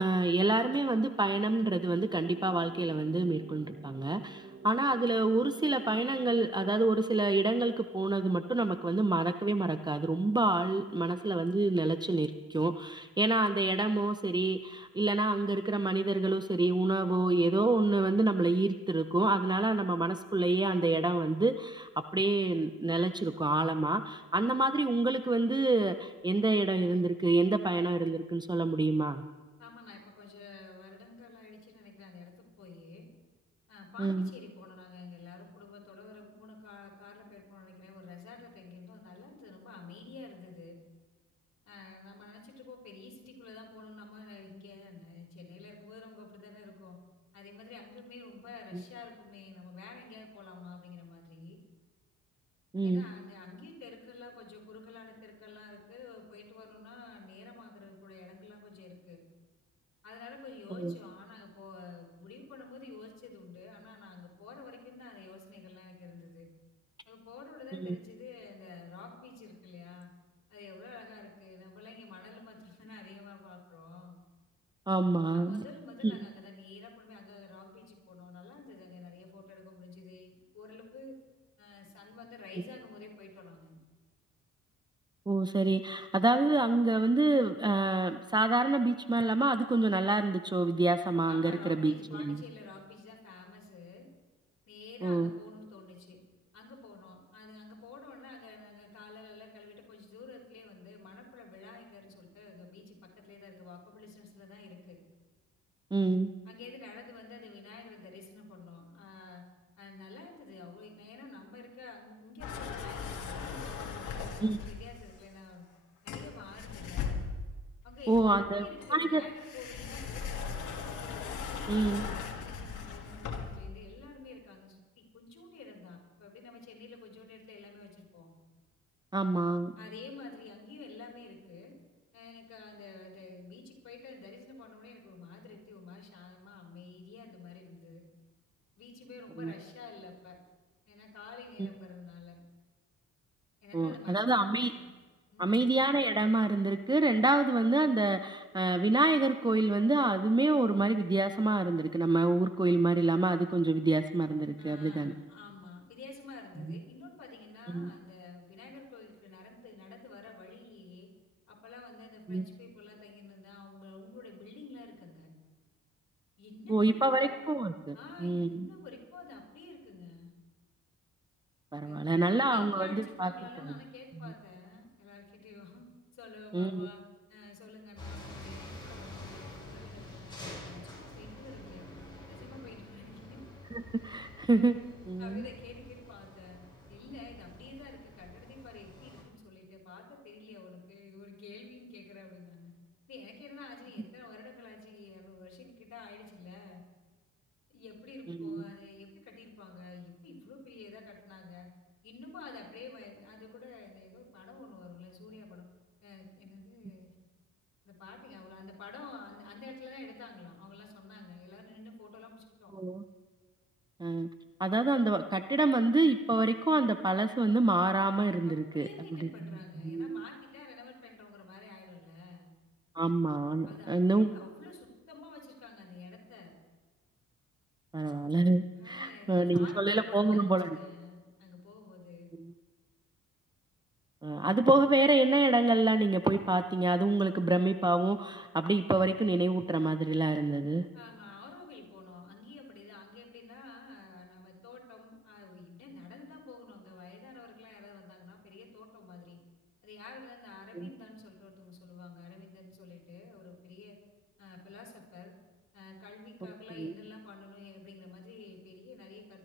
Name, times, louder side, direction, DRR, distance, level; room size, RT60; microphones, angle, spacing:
voice 1, 0.0-29.2 34.0-34.3 48.7-48.8 52.7-53.1 60.8-60.9 67.8-68.0 74.9-75.6 76.0-76.2 85.3-92.4 95.0-95.3 105.9-106.3 114.4-114.6 118.1-119.2 121.7-122.0 129.1-129.7 139.4-139.5 141.6-141.7 143.7-144.7 145.4-155.1 156.6-156.8 157.7-157.9 162.3-162.4 166.7-168.7 171.7-173.3 176.5-176.9 183.7-184.8 185.1-185.4 198.3-198.6 212.7-213.0 214.0-214.3 214.6-219.6 219.8-220.2 223.0-224.3 227.9-230.7 234.2-240.9 250.8-250.9 256.8-256.9, right 2 dB, 15° right, 10 dB, 0.6 m, -28 dB
sound 1, 1.2-6.9, right 4 dB, 35° right, 1.3 m, -50 dB
voice 2, 29.6-33.1 33.7-40.8 41.6-47.0 47.3-51.6 52.8-59.2 60.0-66.5 67.1-70.1 70.5-74.1 75.3-81.2 81.6-83.8 91.3-94.1 94.7-96.2 96.5-105.0 106.4-109.4 109.8-115.7 116.0-117.2 117.8-120.9 121.5-128.3 129.8-131.7 132.1-138.0 138.8-140.4 140.9-142.4 143.6-144.9 145.3-145.7 154.6-161.1 161.5-165.3 166.4-167.5 167.9-170.3 171.8-175.9 176.1-177.0 177.3-181.9 182.3-183.4 185.2-186.6 186.9-192.7 193.1-196.8 197.7-201.7 202.0-205.6 206.0-207.1 207.8-212.7 218.5-222.5 223.6-226.5 228.7-232.3 240.9-249.4 249.8-254.0 254.4-255.3 255.7-259.4, left 4 dB, 60° left, -2 dB, 4.8 m, -50 dB
sound 2, 112.4-115.0 116.1-117.6 118.1-123.7, left 5 dB, 75° left, 2.0 m, -39 dB
sound 3, 178.0-189.2, left 1 dB, 15° left, 5.6 m, -48 dB
23.0 x 13.0 x 3.3 m, 1.3 s
cardioid pair, 90°, 30 cm